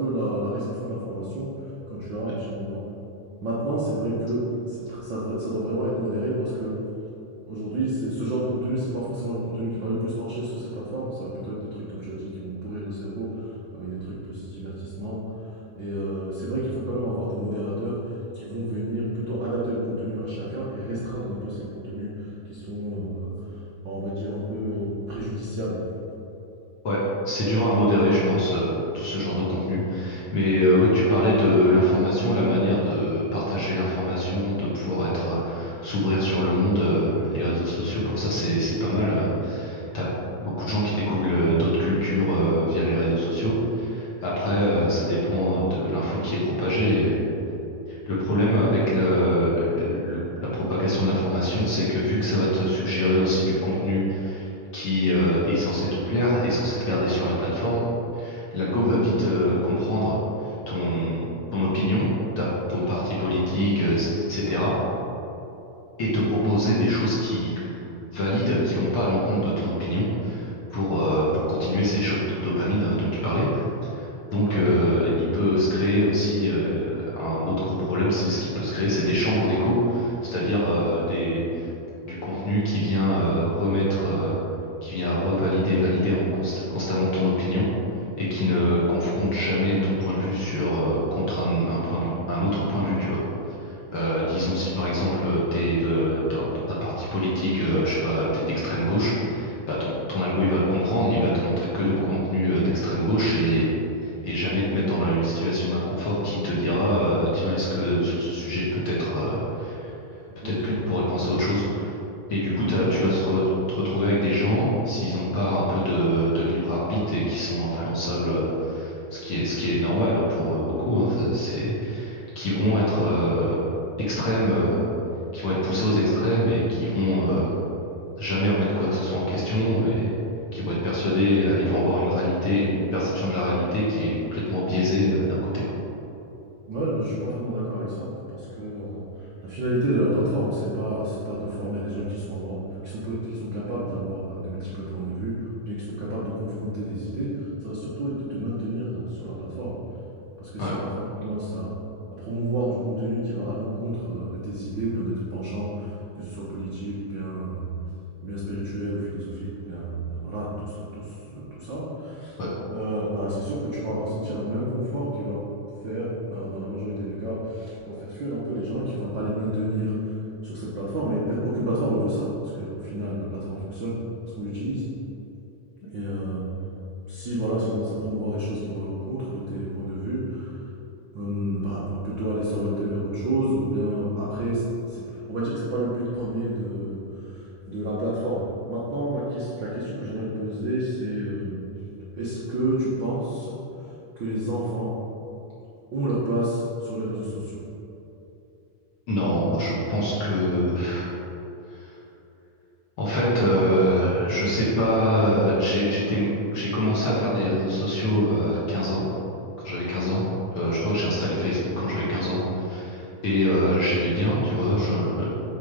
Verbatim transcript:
la la réception de l'information, comme tu l'as imaginé moi. Maintenant, c'est vrai que c'est tr ça devrait ça doit vraiment être modéré parce qu'aujourd'hui, c'est ce genre de contenu, c'est pas forcément le contenu qui va le plus marcher sur ces plateformes. Ça va plutôt être des trucs, comme tu as dit, qui vont bourrer le cerveau avec des trucs plus divertissement et heu, c'est vrai qu'il faut quand même avoir des modérateurs qui vont venir plutôt adapter le contenu à chacun et restreindre un peu ces contenus qui sont, heu, bah, on va dire un peu préjudiciables. Ouais, c'est dur à modérer, je pense, heu, tout ce genre de contenu. Mais, heu, oui, tu parlais de l'information, la manière de partager l'information, de pouvoir être, heu, s'ouvrir sur le monde, heu, les réseaux sociaux pour ça, c'est c'est pas mal, heu, tu beaucoup de gens qui découvrent le d'autres cultures, heu, via les réseaux sociaux. Après, heu, ça dépend de l'info qui est propagée. Le problème avec, heu, le le la propagation de l'information, c'est que vu que ça va te suggérer aussi du contenu qui, heu, est censé te plaire, est censé te garder sur la plateforme, l'algo va vite, heu, comprendre ton ton opinion, ta ton parti politique, heu, c et cetera et te proposer des choses qui valident, qui vont pas à l'encontre de ton opinion pour, heu, pour continuer ces shots de dopamine dont tu parlais. Donc, heu, il peut se créer aussi, heu, un autre problème, c'est ce qui peut se créer, c'est des chambres d'écho, c'est-à-dire, heu, des du contenu qui vient, heu, remettre, heu, qui vient revalider, valider en const constamment ton opinion et qui ne confronte jamais ton point de vue sur, heu, contre un un point un autre point de vue, tu vois? Heu, disons si par exemple, heu, tu es de dans d'un parti politique, heu, je sais pas, tu es d'extrême gauche, bah, ton ton algo il va le comprendre, il va te montrer que du contenu, heu, d'extrême gauche et et jamais te mettre dans la une situation d'inconfort qui te dira, heu: «Tiens, est-ce que sur ce sujet peut-être, heu, peut-être que tu OK. pourrais penser à autre chose?» Et du coup, tu as tu vas se re te retrouver avec des gens, s'ils ont pas un peu de de libre arbitre et qui sont influençables, heu, ce qui est ce qui est normal, hein, pour, heu, beaucoup, hein, ça c'est qui vont être, heu, extrêmes, heu, qui vont être poussés aux extrêmes et qui vont, heu, jamais remettre quoi que ce soit en question et qui vont être persuadés, heu, ils vont avoir une réalité, une perception de la réalité qui est complètement biaisée, heu, d'un côté, quoi. Ouais, bah, je suis parfaitement d'accord avec ça parce que, heu, la finalité de la plateforme, c'est pas c'est pas de former des gens qui sont avoir qui sont peut qui sont capables d'avoir, heu, de multiples points de vue ou bien qui sont capables de confronter des idées. Ça va surtout être de te maintenir sur la plateforme. Parce que Ouais, si par exemple tu commences à à promouvoir du contenu qui va à l'encontre, heu, de tes idées ou bien de tes penchants, que ce soit politique ou bien, heu, ou bien spirituel ou philosophique ou bien, heu, voilà, tout ce tout ce tout ça, ouais, heu, bah, c'est sûr que tu vas ressentir un inconfort qui va faire, heu, dans la majorité des cas, qui va faire fuir un peu les gens, qui va pas les maintenir sur cette plateforme et per aucune plateforme ne veut ça parce qu'au final la plateforme fonctionne parce qu'on l'utilise et heu, si voilà, tu commences à promouvoir des choses qui vont à l'encontre de tes points de vue, hem, bah, on va plutôt aller s'orienter vers autre chose ou bien après c'est c'est on va dire que c'est pas le but premier de de la plateforme. Maintenant ma ques la question que j'aimerais te poser c'est, hem, est-ce que tu penses que les enfants ont leur place sur les réseaux sociaux? non, moi je pense que en fait, heu, je sais pas, j'ai j'étais j'ai commencé à faire des réseaux sociaux, heu, à quinze ans, quand j'avais quinze ans. Heu, je crois que j'ai installé Facebook quand j'avais quinze ans et heu, j'aimais bien, tu vois? Je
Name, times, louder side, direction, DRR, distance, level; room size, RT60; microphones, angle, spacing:
voice 1, 0.0-1.5 1.9-2.8 3.4-6.7 7.5-13.5 13.7-15.2 15.7-18.0 18.3-25.8 74.4-74.7 110.4-110.9 111.1-111.2 136.7-149.7 150.4-151.7 152.1-157.7 158.2-162.4 162.7-165.4 165.8-174.0 174.4-174.8 175.9-176.5 177.1-180.6 181.1-191.6 192.1-193.5 194.2-194.9 195.9-197.5, right 1 dB, 75° right, -7 dB, 1.0 m, -29 dB
voice 2, 26.8-28.7 28.9-40.1 40.4-47.2 48.1-50.2 50.5-57.8 58.1-62.1 62.4-64.7 66.0-67.8 68.1-73.7 73.9-81.7 82.0-84.4 84.8-87.7 88.2-93.2 93.6-103.7 104.0-109.9 110.4-111.9 112.3-123.6 124.1-124.9 125.3-127.5 128.2-130.1 130.5-135.6 150.6-150.7 162.4-162.5 199.1-201.1 201.7-201.8 203.0-209.1 209.6-210.2 210.5-215.3, equal, 55° left, -7 dB, 1.7 m, -24 dB
8.4 x 4.3 x 4.9 m, 2.9 s
omnidirectional pair, 3.7 m